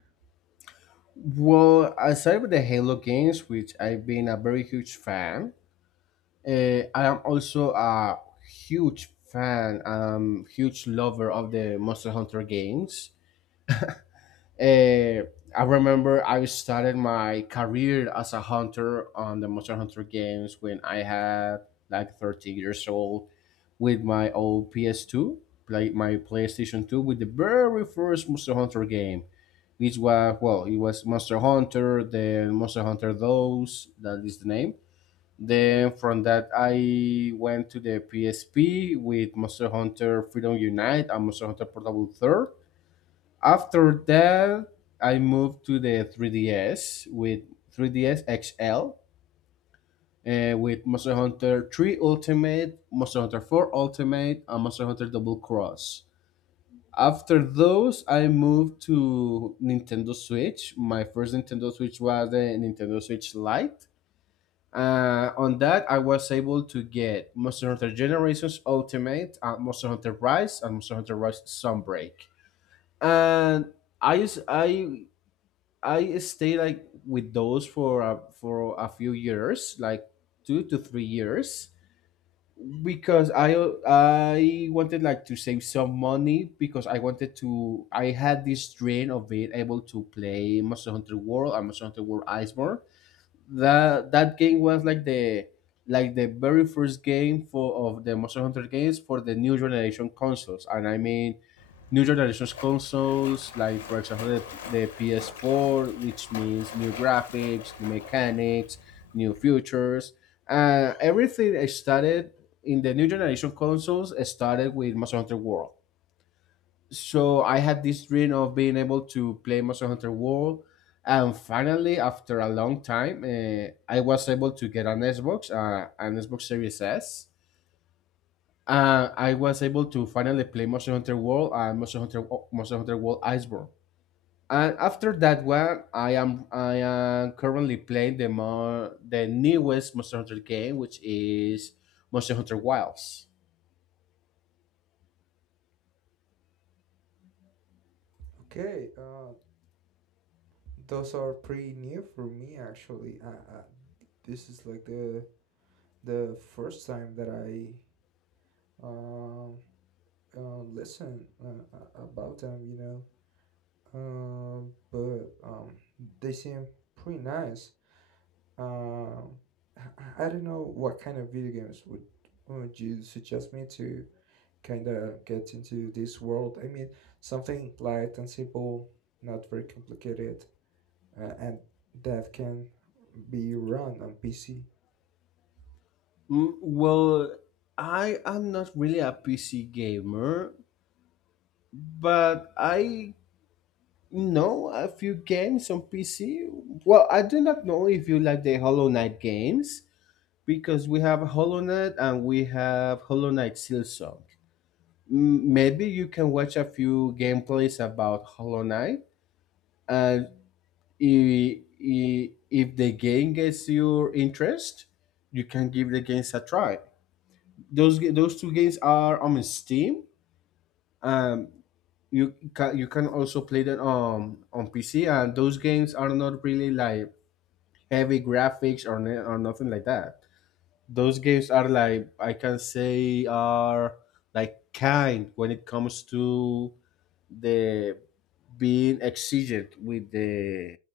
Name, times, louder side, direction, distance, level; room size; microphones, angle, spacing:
voice 1, 1.2-5.5 6.4-9.1 9.3-13.1 13.7-14.0 14.6-21.6 21.9-23.2 23.8-25.4 25.7-29.2 29.8-34.7 35.4-42.5 43.4-44.7 45.0-47.4 47.8-48.9 50.3-56.0 56.9-63.7 64.7-72.1 73.0-73.7 74.0-75.0 75.8-80.0 80.5-81.7 82.6-92.8 93.5-95.5 95.9-101.4 101.9-108.7 109.1-110.1 110.5-112.3 112.6-115.7 116.9-120.6 121.0-127.2 128.7-133.7 134.5-141.7 142.1-143.2 186.3-187.4 187.8-190.5 191.7-193.1 194.1-199.8 200.5-204.2 205.1-209.0 209.9-210.4 211.0-214.7 215.3-216.8 217.7-220.0 221.0-221.5 222.1-227.1 227.9-230.1 230.9-233.9 234.3-236.7 237.3-238.0 238.6-240.8, left 12 dB, 40° left, 0.5 m, -25 dB
Splash splatter, 101.6-109.5, left 7 dB, 70° left, 1.6 m, -42 dB
voice 2, 148.5-149.3 150.8-153.9 154.2-155.2 156.0-157.8 158.8-159.6 160.3-163.0 163.9-166.7 167.0-167.7 168.0-168.1 168.6-169.4 169.8-172.0 172.5-174.1 174.6-178.8 179.2-179.6 180.0-180.4 181.1-181.6 181.9-182.7 183.0-184.6, right 7 dB, 50° right, 1.8 m, -36 dB
9.8 x 7.8 x 2.3 m
hypercardioid pair, 95°, 0 cm